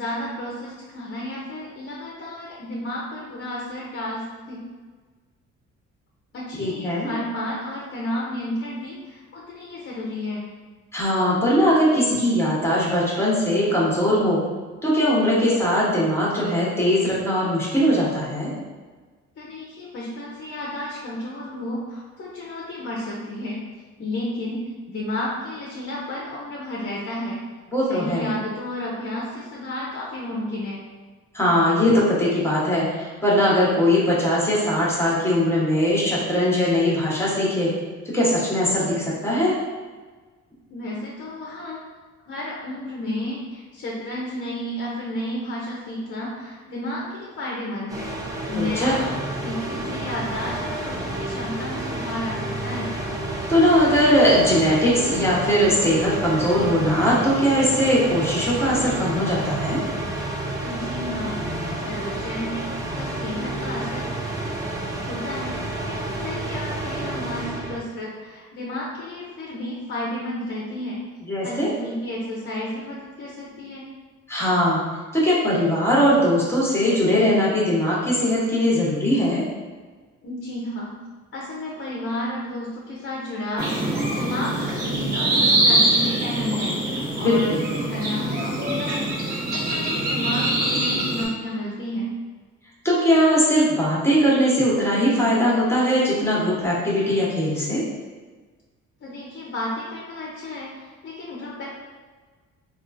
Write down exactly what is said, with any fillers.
ज़्यादा प्रोसेस्ड खाना या फिर लगातार दिमाग पर बुरा असर डाल सकते हैं। ठीक अच्छी है। खान-पान और तनाव नियंत्रण भी उतनी ही ज़रूरी है। हाँ, पर ना अगर किसी की याददाश्त बचपन से कमजोर हो, तो क्या उम्र के साथ दिमाग जो है तेज रखना और मुश्किल हो जाता है? तो देखिए, बचपन से याददाश्त कमजोर हो तो चुनौती बढ़ सकती है, लेकिन दिमाग के लचीलापन उम्र भर रहता है। वो तो है। सही आदतों और अभ्यास से सुधार काफी मुमकिन है। हाँ, ये तो पते की बात है। पर ना अगर कोई पचास या साठ साल की उम्र में शतरंज या नई भाषा सीखे, तो क्या सच में असर दिख सकता है? वैसे तो हाँ, हर उम्र में शतरंज नई या फिर नई भाषा सीखना दिमाग के लिए फायदेमंद है। नया रोचक। सीखने से याददाश्त और सोचने की क्षमता में सुधार आ सकता है। तो ना अगर जेनेटिक्स या फिर सेहत कमजोर हो ना, तो क्या इससे कोशिशों का असर कम हो जाता है? जी हाँ, जेनेटिक्स और सेहत का असर होता है, लेकिन सही आदतें और मानसिक कसरत दिमाग के लिए फिर भी फायदेमंद रहती है। जैसे? हल्की-फुल्की एक्सरसाइज भी मदद कर सकती है। हाँ, तो क्या परिवार और दोस्तों से जुड़े रहना भी दिमाग की सेहत के लिए जरूरी है? जी हाँ, असल में परिवार और दोस्तों के साथ जुड़ाव दिमाग सक्रिय और स्वस्थ रखने में अहम है। और बिल्कुल। तनाव कम होता है, तो वहीं दिमाग को भी नई चुनौतियां मिलती हैं। तो क्या सिर्फ बातें करने से उतना ही फायदा होता है जितना ग्रुप एक्टिविटी या खेल से? तो देखिए, बातें करना अच्छा है, लेकिन ग्रुप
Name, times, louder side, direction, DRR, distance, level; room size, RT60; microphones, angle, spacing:
voice 1, 0.0-4.6 6.3-10.4 19.4-23.6 24.0-24.6 24.9-27.4 27.9-30.8 40.7-41.8 42.3-48.1 48.5-49.2 49.4-52.9 60.6-62.7 62.9-64.4 65.0-65.5 65.8-71.0 71.4-73.9 80.2-80.9 81.3-83.7 84.1-92.1 99.0-101.7, left 1 dB, 40° left, -4 dB, 0.6 m, -32 dB
voice 2, 6.6-7.1 10.9-14.4 14.8-18.5 27.7-28.3 31.3-37.7 38.1-39.6 48.5-48.9 53.5-59.8 71.3-71.7 74.3-74.8 75.1-79.4 87.2-87.6 92.8-97.8, equal, 10° left, -6 dB, 1.1 m, -20 dB
sound 1, 47.9-67.8, right 2 dB, 10° right, 0.5 m, -30 dB
sound 2, 83.6-91.2, right 1 dB, 30° right, 1.2 m, -23 dB
3.5 x 2.4 x 2.5 m, 1.4 s
cardioid pair, 90°, 30 cm